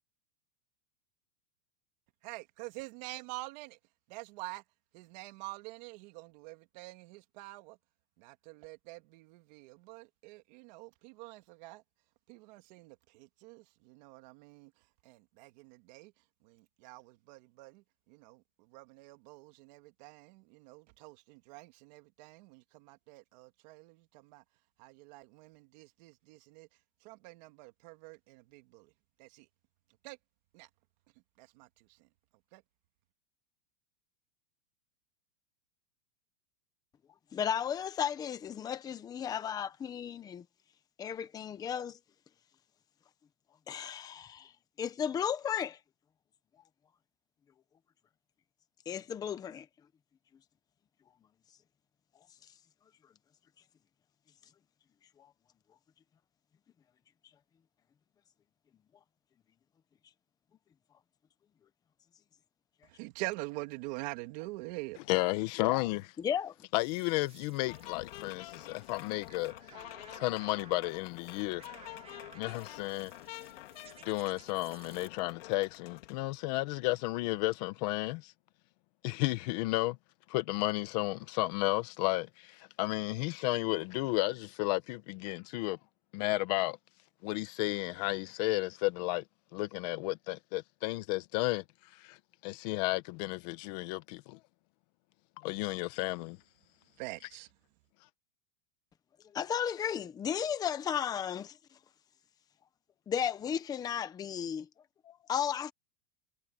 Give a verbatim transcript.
Hey, because his name all in it. That's why his name all in it. He going to do everything in his power not to let that be revealed. But, it, you know, people ain't forgot. People done seen the pictures, you know what I mean? And back in the day, when y'all was buddy-buddy, you know, rubbing elbows and everything, you know, toasting drinks and everything. When you come out that uh, trailer, you talking about how you like women, this, this, this, and this. Trump ain't nothing but a pervert and a big bully. That's it. Okay? Now, that's my two cents. Okay? But I will say this, as much as we have our opinion and everything else, it's the blueprint. It's the blueprint. He telling us what to do and how to do it. Hell. Yeah, he's showing you. Yeah. Like, even if you make, like, for instance, if I make a ton of money by the end of the year, you know what I'm saying, doing something and they trying to tax me, you know what I'm saying, I just got some reinvestment plans, you know, put the money some something else. Like, I mean, he's showing you what to do. I just feel like people be getting too uh, mad about what he say and how he say it instead of, like, looking at what th- the things that's done and see how it could benefit you and your people or you and your family. Facts. I totally agree. These are times that we should not be, oh, I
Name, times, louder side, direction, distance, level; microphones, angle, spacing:
voice 1, 2.2-3.8 4.1-4.6 4.9-7.8 8.2-11.8 12.3-24.4 24.8-28.9 29.2-29.5 30.0-30.2 30.5-30.7 31.4-32.1 32.5-32.6 62.8-65.1 97.0-97.6, right 22 dB, 40° right, 2.2 m, -46 dB
voice 2, 37.3-40.4 41.0-42.0 43.7-44.5 44.8-45.8 48.9-49.7 66.2-66.5 99.3-101.6 103.1-104.7 105.0-105.7, left 8 dB, 10° left, 0.9 m, -34 dB
voice 3, 65.1-66.1 66.7-69.5 70.1-71.8 72.3-73.1 74.0-78.3 79.0-80.0 80.3-85.8 86.1-86.8 87.2-89.2 89.5-91.6 91.9-92.2 92.4-94.4 95.4-96.4, left 20 dB, 40° left, 1.2 m, -33 dB
sound 1, 66.8-75.1, right 9 dB, 20° right, 6.3 m, -57 dB
sound 2, 67.7-76.2, left 16 dB, 65° left, 3.8 m, -48 dB
supercardioid pair, 170°, 33 cm